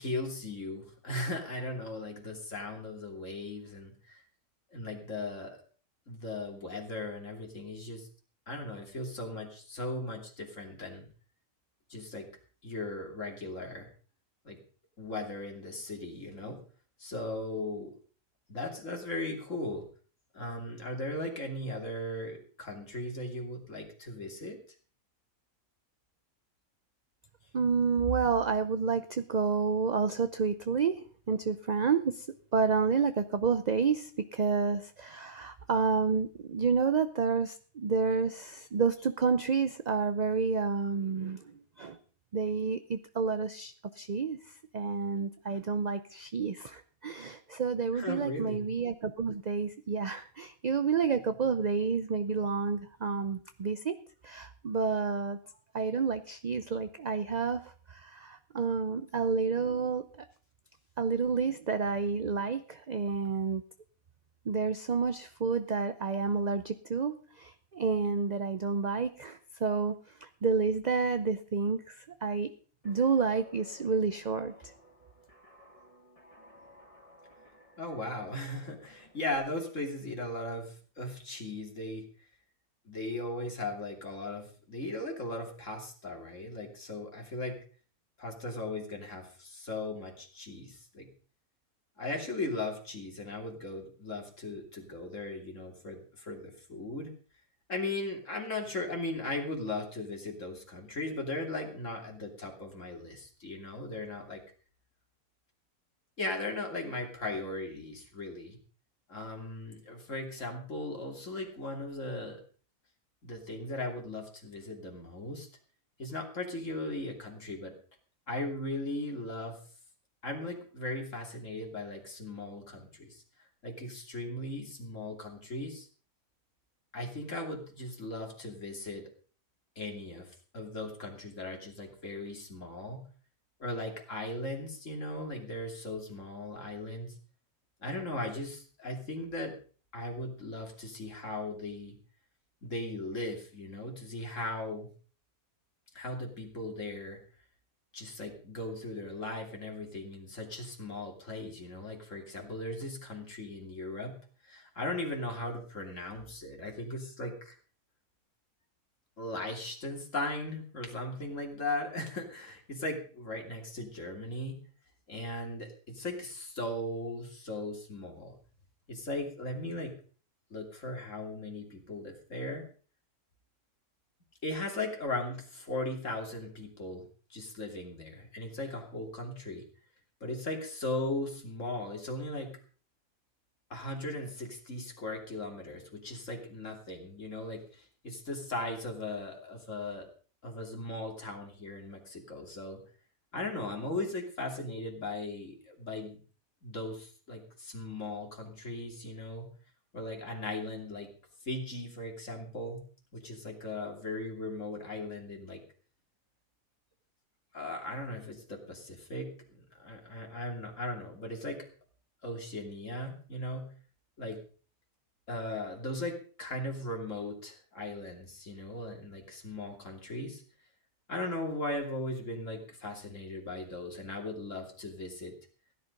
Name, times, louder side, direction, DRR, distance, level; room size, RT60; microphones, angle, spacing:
voice 1, 0.0-4.2 4.7-5.6 6.1-8.1 8.5-11.1 11.9-12.3 12.6-13.9 14.4-14.6 15.0-16.6 17.0-17.9 18.5-19.9 20.3-24.6 47.9-48.6 77.8-82.0 82.8-87.6 88.2-91.1 92.0-97.1 97.7-104.4 106.2-108.6 109.1-112.4 113.2-115.5 116.0-117.7 118.3-119.6 120.2-125.9 126.9-129.1 129.8-133.0 133.6-137.2 137.8-139.5 139.9-142.0 142.6-144.9 145.9-147.2 147.9-154.2 154.4-157.6 159.2-164.6 165.1-168.4 168.9-169.9 170.5-172.7 174.4-179.6 180.2-182.6 183.7-190.1 190.4-192.8 193.3-196.2 196.6-199.5 199.9-201.1 201.4-202.8 203.1-205.6 207.5-211.7 212.2-213.7 214.2-214.4 215.3-220.4 221.1-225.3, left 2 dB, 55° left, 2 dB, 3.2 m, -38 dB
voice 2, 27.5-32.3 32.5-42.0 42.3-53.9 54.2-55.4 55.7-60.0 61.0-63.6 64.5-69.9 70.2-72.5 72.8-74.7, right 5 dB, 45° right, 10 dB, 0.6 m, -30 dB
Guitar, 72.8-79.4, left 2 dB, 20° left, 2.8 m, -57 dB
16.0 x 11.0 x 5.3 m, 0.41 s
omnidirectional pair, 1.6 m